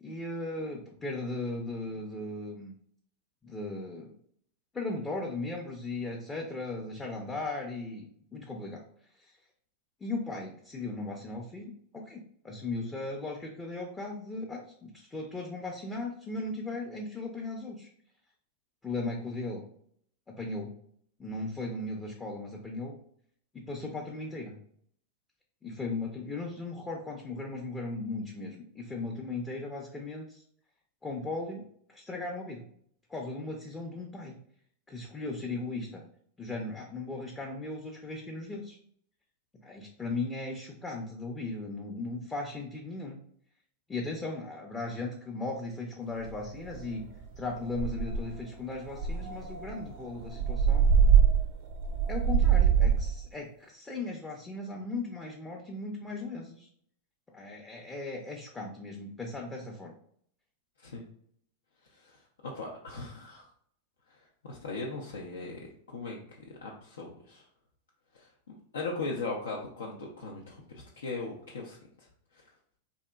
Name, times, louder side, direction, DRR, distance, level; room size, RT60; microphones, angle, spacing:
voice 1, 0.0-2.7 3.4-4.1 4.7-8.0 8.3-8.8 9.2-9.3 10.0-17.9 18.8-19.6 20.3-20.7 21.2-22.9 23.5-24.6 25.6-30.4 31.0-31.6 31.9-32.6 33.1-34.4 34.9-36.0 36.4-38.8 39.6-43.2 43.9-47.0 47.4-50.9 52.1-56.7 57.3-59.9, left 2 dB, 15° left, -1 dB, 0.5 m, -37 dB
sound 1, 46.3-46.4 46.8-47.0 47.3-47.4 47.7-48.4 49.0-53.1, right 7 dB, 60° right, 0.4 m, -24 dB
voice 2, 61.9-63.5 64.4-66.2 66.6-67.4 68.1-71.8, left 3 dB, 80° left, -2 dB, 0.5 m, -39 dB
2.7 x 2.5 x 2.2 m, 0.63 s
hypercardioid pair, 105°, 0 cm